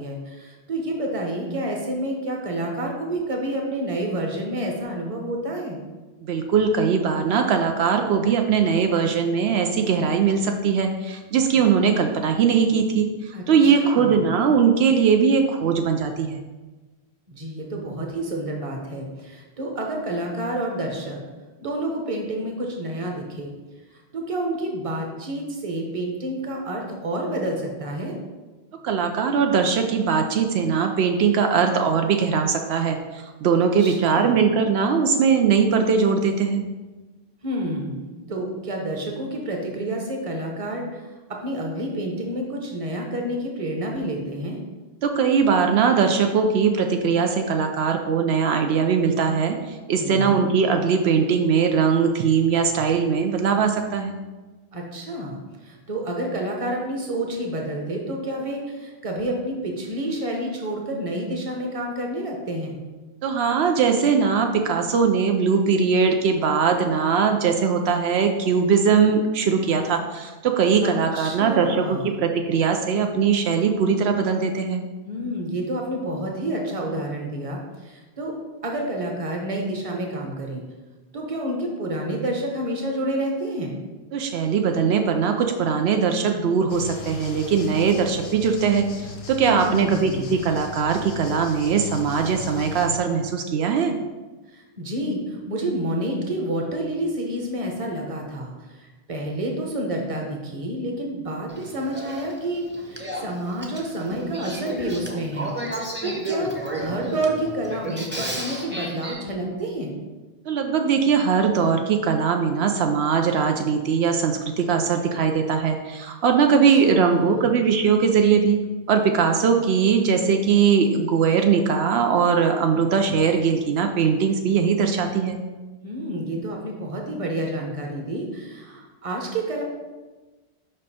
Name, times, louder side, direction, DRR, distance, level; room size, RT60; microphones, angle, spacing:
voice 1, 0.0-5.8 13.3-14.2 17.3-21.2 21.6-23.5 24.1-28.1 33.8-34.4 37.4-44.6 50.0-50.5 54.7-62.8 70.8-72.1 75.0-78.4 78.6-80.6 81.1-83.7 89.4-90.4 94.5-105.5 105.8-109.9 116.4-117.5 125.8-129.6, right 1 dB, 35° right, 0 dB, 1.0 m, -29 dB
voice 2, 6.2-16.4 28.8-36.6 45.0-54.1 63.2-74.8 84.1-93.9 110.5-118.6 118.9-125.4, right 6 dB, 80° right, 4 dB, 0.8 m, -20 dB
sound 1, 86.7-93.0, left 7 dB, 80° left, 1.0 m, -38 dB
Male speech man speaking / Female speech woman speaking / Conversation, 101.5-109.1, right 1 dB, 10° right, 0.7 m, -33 dB
5.2 x 5.2 x 4.2 m, 1.2 s
omnidirectional pair, 1.1 m